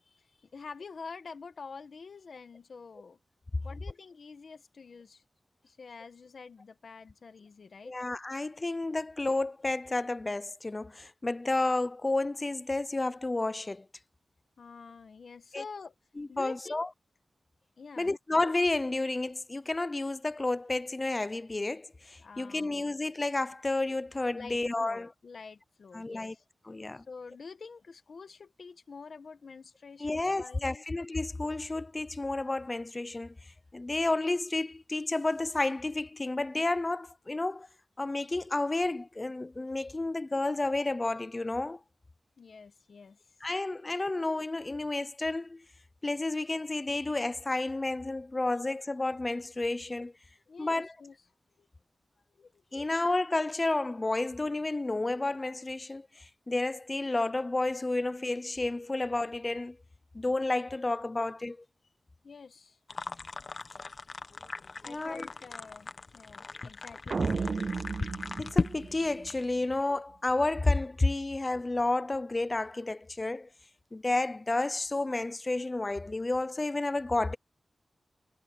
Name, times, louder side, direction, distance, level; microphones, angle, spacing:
voice 1, 0.0-3.2 3.6-5.2 5.6-8.0 14.6-15.9 16.3-16.8 17.8-18.1 22.2-22.9 24.3-26.4 27.1-30.8 42.4-43.3 50.5-51.2 51.6-51.7 52.4-52.6 62.2-62.8 64.8-67.7, left 5 dB, 70° left, 1.3 m, -47 dB
voice 2, 7.8-13.9 15.5-15.6 16.2-16.9 18.0-25.1 25.9-26.4 26.7-27.0 30.0-33.3 33.7-37.7 38.0-41.8 43.4-45.6 46.0-50.1 50.6-50.9 52.7-59.8 60.1-61.6 64.9-65.3 68.4-73.5 73.9-77.4, left 2 dB, 25° left, 0.5 m, -31 dB
sound 1, 62.9-69.3, left 3 dB, 45° left, 1.2 m, -37 dB
sound 2, 67.1-69.6, right 4 dB, 55° right, 0.6 m, -33 dB
wide cardioid pair, 135°, 0 cm